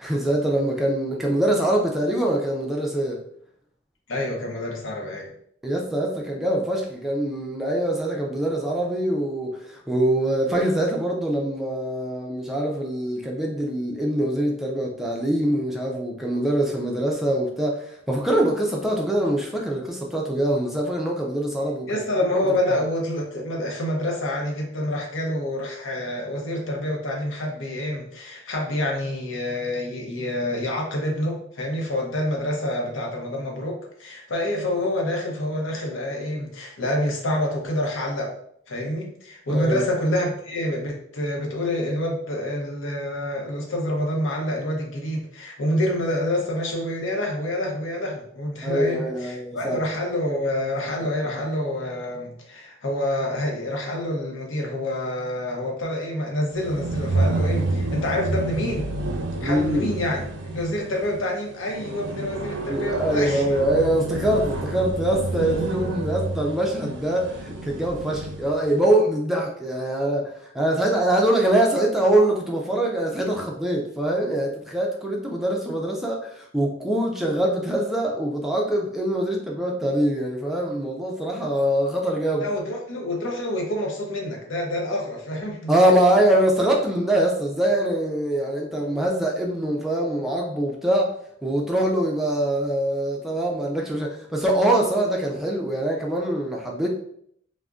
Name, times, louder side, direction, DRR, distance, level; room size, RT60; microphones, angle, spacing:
voice 1, 0.0-3.2 5.6-21.9 22.7-22.8 39.5-39.8 48.6-49.8 59.4-59.9 62.7-82.5 85.7-91.1 91.4-96.9, right 1 dB, ahead, -1 dB, 0.4 m, -23 dB
voice 2, 4.1-5.3 21.9-38.4 38.7-58.9 59.4-63.4 82.4-85.7, left 1 dB, 75° left, 0 dB, 0.7 m, -27 dB
sound 1, 56.5-68.5, right 2 dB, 65° right, 0.4 m, -29 dB
2.4 x 2.1 x 3.4 m, 0.68 s
head